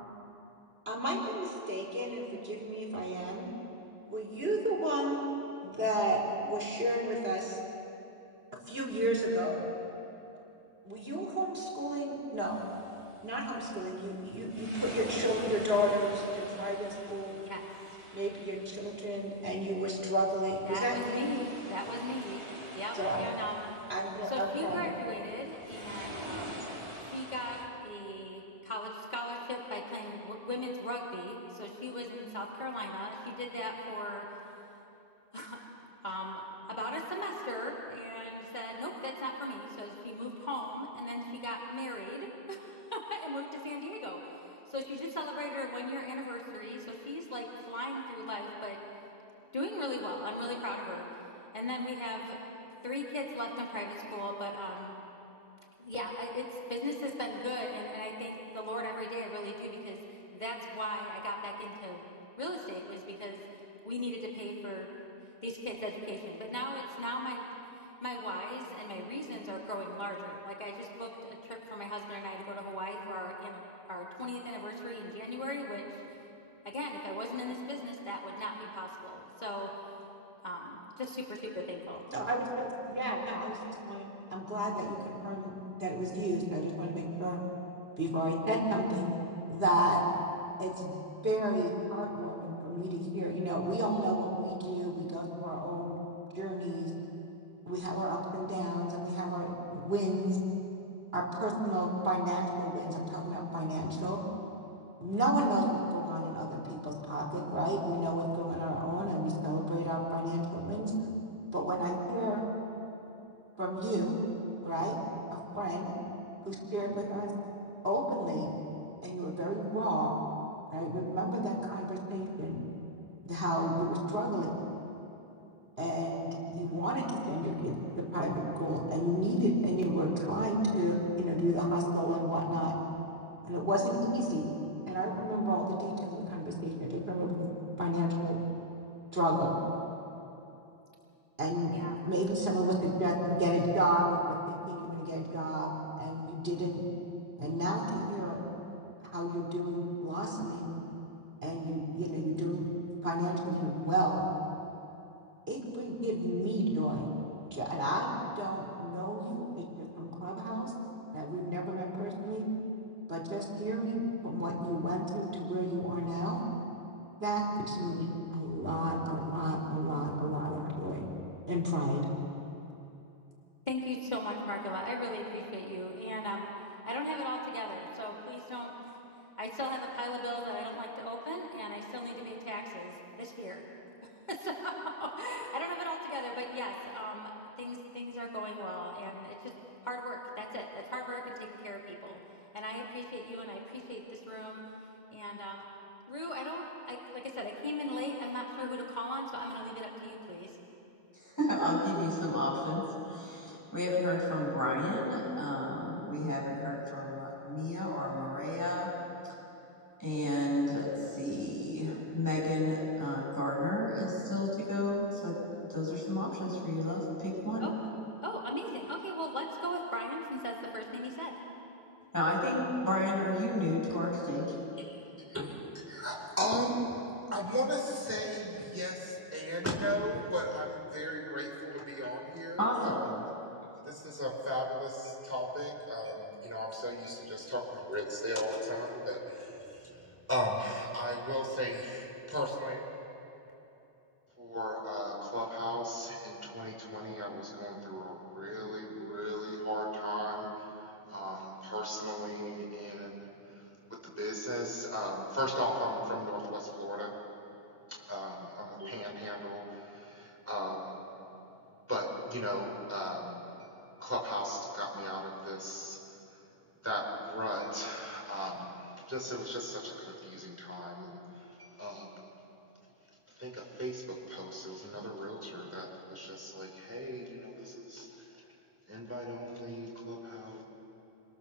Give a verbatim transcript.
I might be mistaken, and forgive me if I am. Were you the one that was sharing with us a few years ago? Were you homeschooling? No, not homeschooling. You you, you put your children, your daughters in private school, yes. Maybe your children, and you were struggling. That was, that was me. That was me. Yeah, so yeah, no. I'm, so I'm, he graduated, and um, he got a college scholarship by playing women's rugby. So she was in South Carolina. She did that for um, about a semester, and said, nope, that's not for me. So she moved home, and then she got married and moved to San Diego. So she just celebrated her one-year anniversary. So she's like flying through life, but doing really well. I'm really proud of her. And then we have three kids left in private school, but um, yeah, it's business has been good, and, and I thank the Lord every day. I really do, because that's why I got back into real estate, was because we needed to pay for these kids' education. But now it's now my my whys and my reasons are growing larger. Like I just booked a trip for my husband and I to go to Hawaii for our you know, our twentieth anniversary in January, which again, if I wasn't in this business, that would not be possible. So um, just super, super thankful. So I was, yeah, no, I was just wanting, I'm glad that you confirmed that it was used, but I just want to make sure before I said something that it's very heartwarming for me to hear. You know, we all know what we do. We go through our own journeys. We have our ups and downs, and we have our wins, our personal financial wins. I'm talking about financial. No one knows what's going on in other people's pocket, right? We know what's going on in our own, and we celebrate our financial wins. But when I hear from you, right, a friend who shared with us openly, and you were very raw, right? Remember that conversation, how you were struggling, and you wanted to send your kids to private school, and you needed, and you were trying to, you know, do the hustle and whatnot, and it wasn't easy. And I remember all the details of the conversation. I just remember financial struggle, and yeah. Maybe someone was suggesting get a job, or thinking you were going to get a job, and you didn't. And now to hear how you're doing blossoming, and you, you know, you're doing financially well. It would give me joy. And I don't know you, it's just from Clubhouse, that we've never met personally, but just hearing from what you went through to where you are now, that gives me a lot, a lot, a lot, a lot of joy and pride. Thank you so much, Margola. I really appreciate you. And um, I don't have it all together, so please don't. I still have a pile of bills that I don't like to open, and I still need to pay taxes this year. So I don't have it all together, but yes, um, things things are going well, and it's just hard work. That's it. That's hard work and taking care of people. And I appreciate you, and I appreciate this room. And um, Rue, I don't, I, like I said, I came in late. I'm not sure who to call on, so I'm going to leave it up to you, please. I'll give you some options. We haven't heard from Brian. Um, we haven't heard from Mia or Maria. And let's see, Megan uh, Gardner is still to go. So those are some options for you, love. Pick one. Oh, oh, amazing. Okay, well, let's go with Brian since that's the first thing he said. Now, I think, Brian, are you new to our exchange? Um, I want to say yes and no, but I'm very grateful to be on here. Awesome. Um, this is a fabulous topic. Um, you know, I'm so used to just talking to real estate all the time, but Um, I will say personally, for uh, Clubhouse in twenty twenty, I was going through a really, really hard time, um, personally and with the business. Um, first off, I'm from Northwest Florida. Um, I'm a panhandle. Um, but, you know, um, Clubhouse got me out of this, that rut. Um, just, it was just such a confusing time. And, um, I think a Facebook post, it was another realtor that was just like, hey, you know, this is invite only Clubhouse.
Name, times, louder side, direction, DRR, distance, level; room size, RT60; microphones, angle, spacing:
voice 1, 0.9-3.5 4.1-5.3 5.6-7.6 8.7-9.6 10.8-12.6 13.2-17.5 18.1-21.3 22.9-23.2 23.9-24.9 82.1-85.5 85.8-87.4 88.0-89.1 89.5-90.0 90.6-91.0 91.2-96.0 96.3-96.9 97.7-100.4 101.1-104.2 105.0-110.9 111.5-112.5 113.6-114.2 114.6-115.0 115.3-115.9 116.4-117.3 117.8-118.5 119.0-120.1 120.7-122.6 123.3-124.5 125.8-132.8 133.4-134.5 134.9-137.5 137.8-138.4 139.1-139.5 141.4-141.7 142.0-146.8 147.4-148.4 149.1-150.7 151.4-152.7 153.0-154.3 155.5-157.1 157.5-160.7 161.1-162.5 163.1-166.4 167.2-168.1 168.3-171.1 171.5-172.1, equal, 60° right, -1 dB, 4.2 m, -32 dB
sound 1, 12.4-27.7, equal, 30° right, 3.5 m, -46 dB
voice 2, 17.3-17.6 20.6-22.4 22.7-23.6 24.2-26.6 27.0-34.3 35.3-35.6 36.0-36.4 36.8-48.8 49.5-51.1 51.5-52.4 52.8-54.9 55.8-62.0 62.4-63.4 63.8-64.9 65.4-67.5 68.0-73.6 73.9-76.2 76.7-79.7 80.4-82.0 141.7-142.0 173.7-176.5 176.9-179.0 179.4-183.6 184.3-184.7 185.0-187.3 187.6-189.5 189.8-192.2 192.5-194.6 195.1-195.7 196.1-200.6 217.6-217.7 218.2-221.4, left 1 dB, 40° left, -2 dB, 2.7 m, -38 dB
voice 3, 201.1-208.9 210.0-215.4 215.7-217.7 222.1-224.9 232.6-233.0, left 1 dB, 15° left, -5 dB, 7.6 m, -32 dB
voice 4, 225.3-226.9 227.3-233.1 233.8-242.8 244.4-253.7 254.0-257.1 258.1-261.0 261.9-263.7 264.0-266.0 266.3-266.4 266.8-272.3 273.3-278.2 278.9-280.6, equal, 10° right, -2 dB, 4.4 m, -37 dB
30.0 x 23.5 x 7.1 m, 2.9 s
omnidirectional pair, 1.2 m